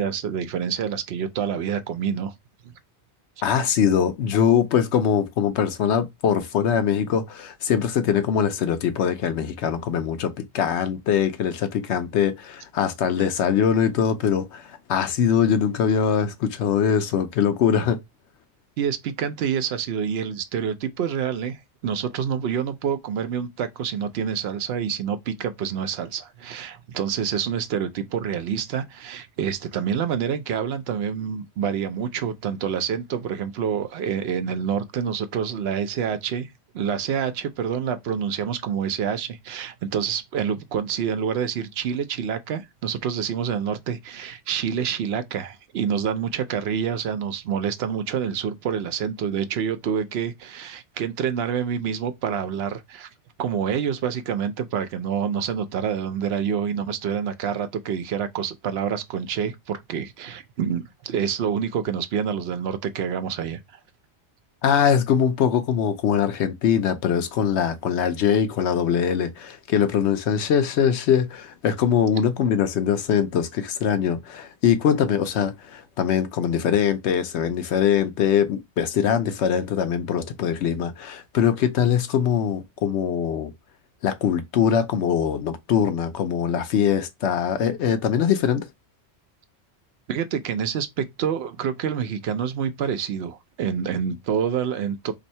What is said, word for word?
de diferencia de las que yo toda la vida comí, ¿no? Ácido. Yo, pues, como, como persona por fuera de México, siempre se tiene como el estereotipo de que el mexicano come mucho picante, que le echa picante hasta el desayuno y todo, pero ácido, yo nunca había escuchado eso. Qué locura. Y es picante y es ácido, y el estereotipo es real, ¿eh? Nosotros no, yo no puedo comerme un taco si no tiene salsa y si no pica, pues no es salsa. Entonces es un estereotipo realista. Este, también la manera en que hablan también varía mucho, tanto el acento, por ejemplo, eh, en el norte nosotros la S H, la C H, perdón, la pronunciamos como S H. Entonces, en, lu- cuan- si en lugar de decir chile, chilaca, nosotros decimos en el norte chile, chilaca. Y nos dan mucha carrilla, o sea, nos molestan mucho en el sur por el acento. De hecho, yo tuve que, que entrenarme a mí mismo para hablar como ellos, básicamente, para que no, no se notara de dónde era yo y no me estuvieran a cada rato que dijera cosas, palabras con che, porque mm, es lo único que nos piden a los del norte que hagamos allá. Ah, es como un poco como, como en Argentina, pero es con la, con la J y con la doble L, que lo pronuncian she, she, she. Es como una combinación de acentos, qué extraño. Y cuéntame, o sea, también comen diferente, se ven diferente, vestirán diferente también por los tipos de clima, pero ¿qué tal es como, como la cultura como nocturna, como la fiesta? Eh, eh, ¿también es diferente? Fíjate que en ese aspecto creo que el mexicano es muy parecido en, en toda, la- en to-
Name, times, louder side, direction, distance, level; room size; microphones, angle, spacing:
voice 1, 0.0-2.3 18.8-36.5 36.7-53.1 53.4-63.6 90.1-95.1, right 8 dB, 70° right, 0.8 m, -27 dB
voice 2, 3.4-18.0 64.6-83.5 84.0-88.6, left 8 dB, 90° left, 0.9 m, -22 dB
2.7 x 2.6 x 4.2 m
omnidirectional pair, 1.1 m